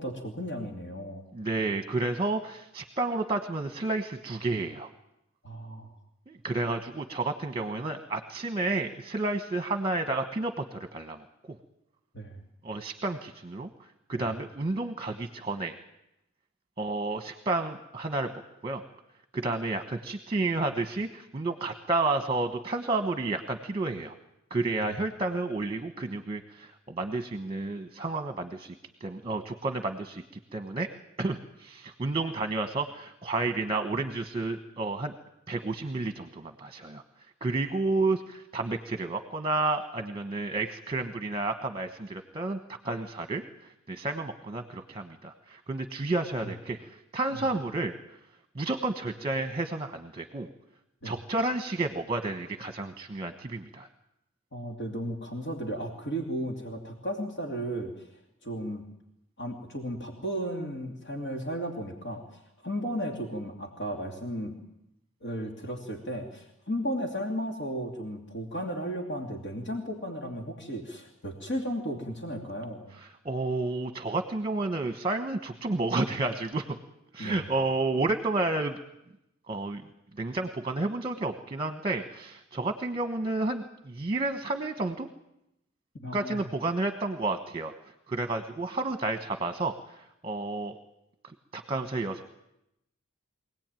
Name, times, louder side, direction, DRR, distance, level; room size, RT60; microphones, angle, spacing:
voice 1, 0.0-1.2 5.4-5.9 12.1-12.4 14.1-14.2 46.4-46.5 47.3-47.4 51.0-51.1 54.5-58.1 58.4-58.8 59.4-64.6 65.2-72.9 77.2-77.5 85.9-86.4, equal, 60° left, 1 dB, 2.7 m, -35 dB
voice 2, 1.3-4.9 6.3-11.6 12.6-15.8 16.8-18.3 18.6-18.8 19.3-24.1 24.5-30.2 30.5-30.9 31.2-35.1 35.5-37.0 37.4-42.6 42.8-48.2 48.5-50.5 51.0-53.9 72.9-76.8 77.1-78.8 79.5-79.8 80.2-85.1 86.1-87.7 88.1-90.8 91.2-92.3, right 2 dB, 25° right, 7 dB, 1.2 m, -31 dB
24.0 x 18.0 x 9.1 m, 0.85 s
head